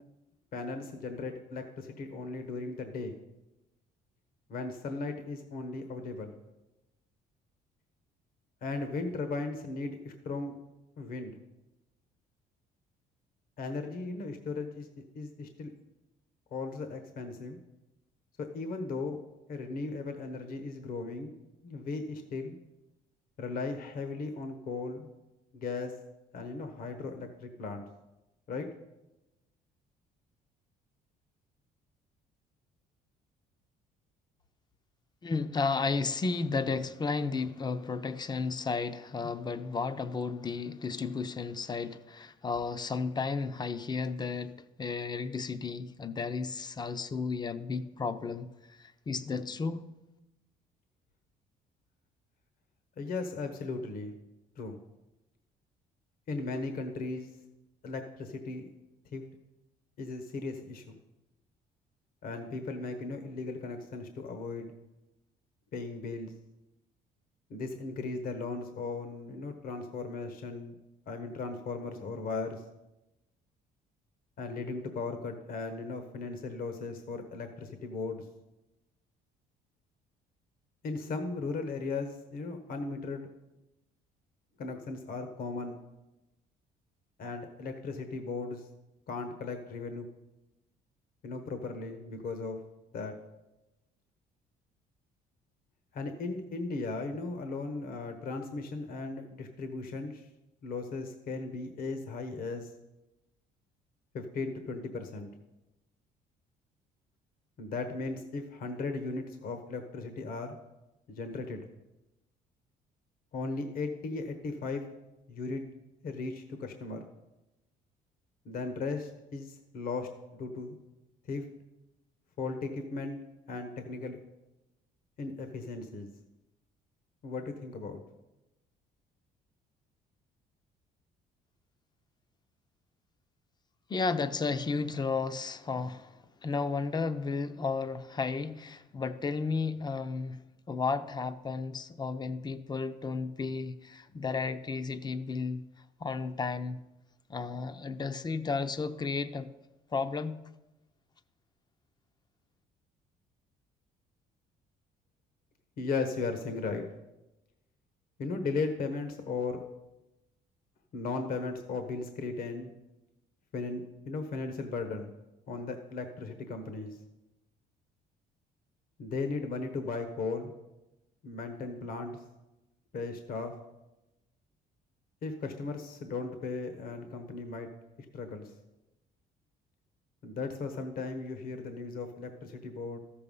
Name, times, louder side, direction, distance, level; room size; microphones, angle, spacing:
voice 1, 0.5-3.1 4.5-6.3 8.6-10.6 11.0-11.4 13.6-14.9 15.1-15.7 16.5-17.6 18.4-19.2 19.5-21.4 21.6-22.6 23.4-25.1 25.5-25.9 26.3-27.8 28.5-28.7 53.0-54.1 54.6-54.8 56.3-57.3 57.8-58.7 59.1-59.2 60.0-61.0 62.2-64.7 65.7-66.3 67.5-70.7 71.1-72.6 74.4-78.3 80.8-83.3 84.6-85.8 87.2-88.7 89.1-90.1 91.2-92.6 92.9-93.1 95.9-100.3 100.6-102.7 104.1-105.3 107.6-110.5 111.1-111.7 113.3-114.8 115.3-115.6 116.0-117.0 118.4-120.1 120.4-120.8 121.3-121.4 122.4-123.2 123.5-124.2 125.2-126.1 127.2-128.0 155.8-156.9 158.2-159.6 160.9-162.7 163.5-165.1 165.5-167.0 169.0-170.5 171.2-172.2 172.9-173.5 175.2-177.7 178.1-178.5 180.2-183.0, left 3 dB, 60° left, 1.2 m, -37 dB
voice 2, 35.2-49.8 133.9-140.4 140.7-145.6 146.0-146.8 147.3-149.5 149.9-150.4, left 4 dB, 25° left, 0.7 m, -33 dB
13.5 x 6.9 x 5.5 m
cardioid pair, 110°, 17 cm